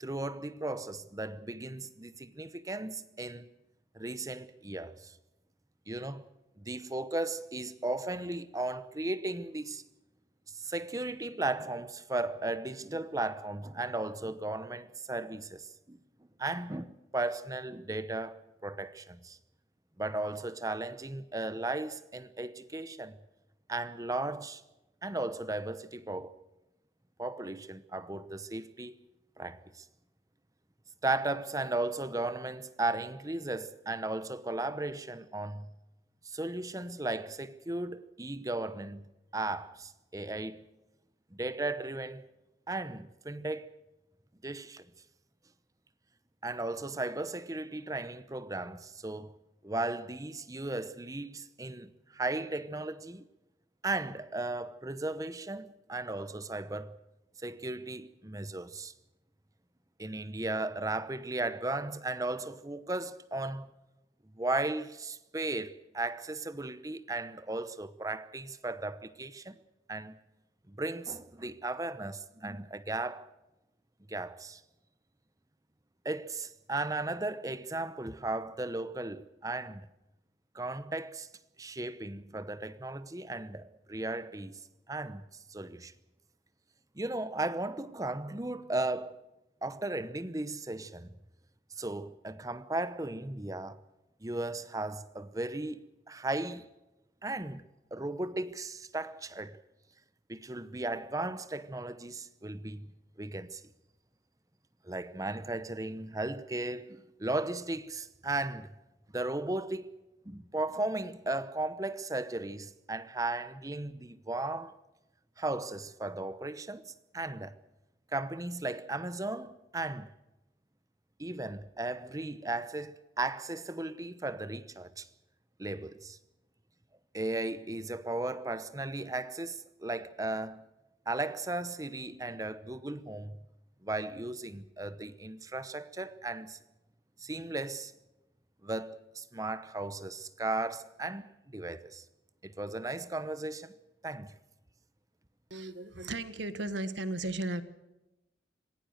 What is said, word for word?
throughout the process that begins the significance in recent years. You know, the focus is oftenly on creating these security platforms for uh, digital platforms and also government services and personal data protections, but also challenging uh, lies in education and large and also diversity po- population about the safety practice. Startups and also governments are increases and also collaboration on solutions like secured e-governance apps, A I, data-driven and fintech decisions, and also cybersecurity training programs. So while these U S leads in high technology and uh, preservation and also cyber security measures in India rapidly advanced and also focused on wild spare accessibility and also practice for the application and brings the awareness and a gap gaps. It's an another example how the local and context shaping for the technology and priorities and solution. You know, I want to conclude uh, after ending this session. So, uh, compared to India, U S has a very high and robotics structured, which will be advanced technologies will be we can see like manufacturing, healthcare, logistics, and the robotic performing uh, complex surgeries and handling the warm houses for the operations and companies like Amazon and even every access accessibility for the recharge labels. A I is a power personally access like uh, Alexa, Siri, and uh, Google Home while using uh, the infrastructure and s- seamless with smart houses, cars, and devices. It was a nice conversation. Thank you. Thank you. It was nice conversation.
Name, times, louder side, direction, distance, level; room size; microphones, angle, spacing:
voice 1, 0.0-3.5 3.9-5.2 5.9-6.2 6.6-9.8 10.5-16.0 16.4-19.4 20.0-23.2 23.7-24.6 25.0-26.4 27.2-29.0 29.4-29.9 31.0-35.7 36.2-39.0 39.3-40.7 41.4-42.2 42.7-43.7 44.4-44.9 46.4-49.4 49.6-53.3 53.8-57.0 57.4-58.9 60.0-63.7 64.3-69.6 69.9-70.2 70.7-73.3 74.1-74.6 76.0-79.9 80.5-81.3 81.6-84.6 84.9-85.9 87.0-89.2 89.6-91.1 91.7-93.8 94.2-96.7 97.2-97.6 97.9-99.6 100.3-102.9 103.2-103.6 104.8-108.7 109.1-109.9 110.2-114.8 115.4-117.6 118.1-120.1 121.2-125.1 125.6-126.2 127.1-130.6 131.1-133.4 133.8-136.6 137.2-137.9 138.6-142.0 142.4-143.7 144.0-144.4, right 2 dB, 20° right, 0.8 m, -36 dB
voice 2, 145.5-147.6, right 2 dB, 90° right, 1.5 m, -35 dB
26.0 x 17.0 x 6.6 m
head